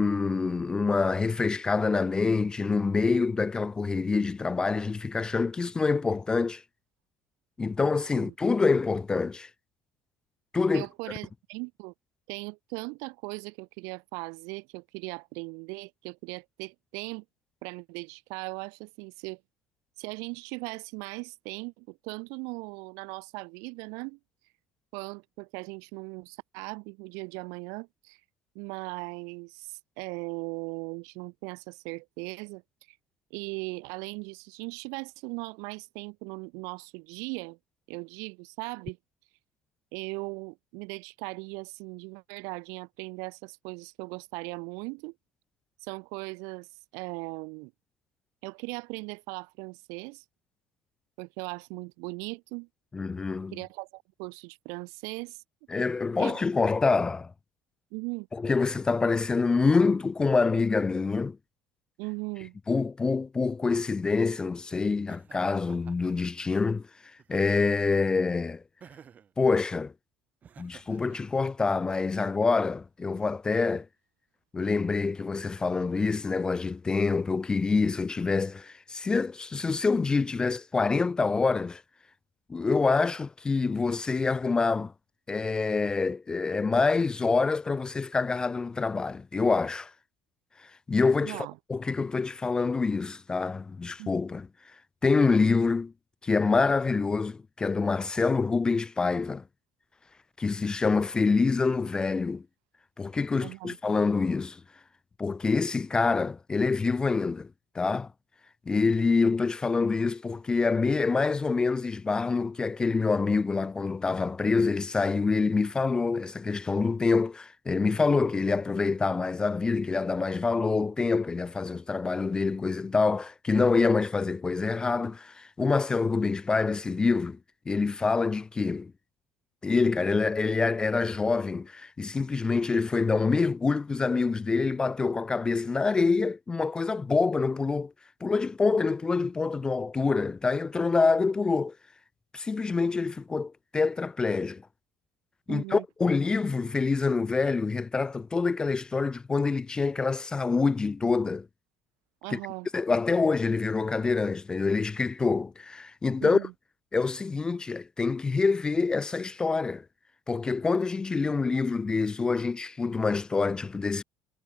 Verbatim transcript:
um- uma refrescada na mente, no meio daquela correria de trabalho, a gente fica achando que isso não é importante. Então, assim, tudo é importante. Tudo é Eu, por importante. exemplo, tenho tanta coisa que eu queria fazer, que eu queria aprender, que eu queria ter tempo para me dedicar. Eu acho assim, se, se a gente tivesse mais tempo, tanto no, na nossa vida, né? Quanto porque a gente não sabe o dia de amanhã, mas é, a gente não tem essa certeza. E além disso, se a gente tivesse no- mais tempo no nosso dia, eu digo, sabe? Eu me dedicaria, assim, de verdade, em aprender essas coisas que eu gostaria muito. São coisas. é, Eu queria aprender a falar francês, porque eu acho muito bonito. Queria Uhum. fazer um curso de francês. É, eu posso te cortar? Uhum, Porque você está parecendo muito com uma amiga minha, uhum, por, por, por coincidência, não sei, acaso do destino. É, poxa, desculpa te cortar, mas agora eu vou até. Eu lembrei que você falando isso, negócio de tempo, eu queria, se eu tivesse. Se, se o seu dia tivesse quarenta horas, eu acho que você ia arrumar é, é, mais horas para você ficar agarrado no trabalho. Eu acho. E eu vou te falar não, por que que eu estou te falando isso, tá? Desculpa. Tem um livro que é maravilhoso, que é do Marcelo Rubens Paiva, que se chama Feliz Ano Velho. Por que que eu estou te uhum, falando isso? Porque esse cara, ele é vivo ainda, tá? Ele, eu tô te falando isso porque é me- mais ou menos esbarra no que aquele meu amigo lá, quando estava preso, ele saiu e ele me falou essa questão do tempo. Ele me falou que ele ia aproveitar mais a vida, que ele ia dar mais valor ao tempo, ele ia fazer o trabalho dele, coisa e tal, que não ia mais fazer coisa errada. O Marcelo Rubens Paiva, esse livro, ele fala de quê? Ele, cara, ele, ele era jovem e simplesmente ele foi dar um mergulho com os amigos dele, ele bateu com a cabeça na areia, uma coisa boba, não pulou, pulou de ponta, ele não pulou de ponta de uma altura, tá? Entrou na água e pulou. Simplesmente ele ficou tetraplégico. Então, uhum, o livro Feliz Ano Velho retrata toda aquela história de quando ele tinha aquela saúde toda. Que aham, até hoje ele virou cadeirante, entendeu? Ele é escritor. Então, uhum, é o seguinte, tem que rever essa história. Porque quando a gente lê um livro desse, ou a gente escuta uma história tipo desse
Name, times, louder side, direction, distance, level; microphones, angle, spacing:
voice 1, 0.0-6.6 7.6-9.5 10.5-10.9 52.9-53.6 55.7-57.3 58.3-61.4 62.7-66.8 67.3-68.6 69.4-69.9 70.6-73.9 74.5-81.8 82.5-84.9 85.3-89.9 90.9-94.5 95.0-95.9 96.2-99.4 100.4-102.4 103.0-104.6 105.2-107.5 107.7-108.1 108.7-127.4 127.7-128.9 129.6-137.9 138.2-141.7 142.3-144.6 145.5-151.5 152.3-152.4 152.7-156.4 156.9-159.8 160.3-164.0, left 4 dB, 15° left, 0.3 m, -26 dB
voice 2, 10.7-11.9 12.3-17.2 17.6-19.4 20.0-24.2 24.9-28.2 28.5-32.6 32.9-33.0 33.3-37.6 37.9-39.0 39.9-45.1 45.8-46.7 46.9-47.7 48.4-50.2 51.2-52.7 53.5-55.4 56.2-56.4 57.9-58.3 62.0-62.6 91.2-91.6 94.0-94.1 103.4-103.8 145.5-145.8 152.2-152.7 156.2-156.5, right 32 dB, 80° right, 3.9 m, -38 dB
Laughter, 65.1-66.2 67.2-67.9 68.8-69.3 70.4-71.2, right 8 dB, 30° right, 3.8 m, -51 dB
cardioid pair, 145°, 5 cm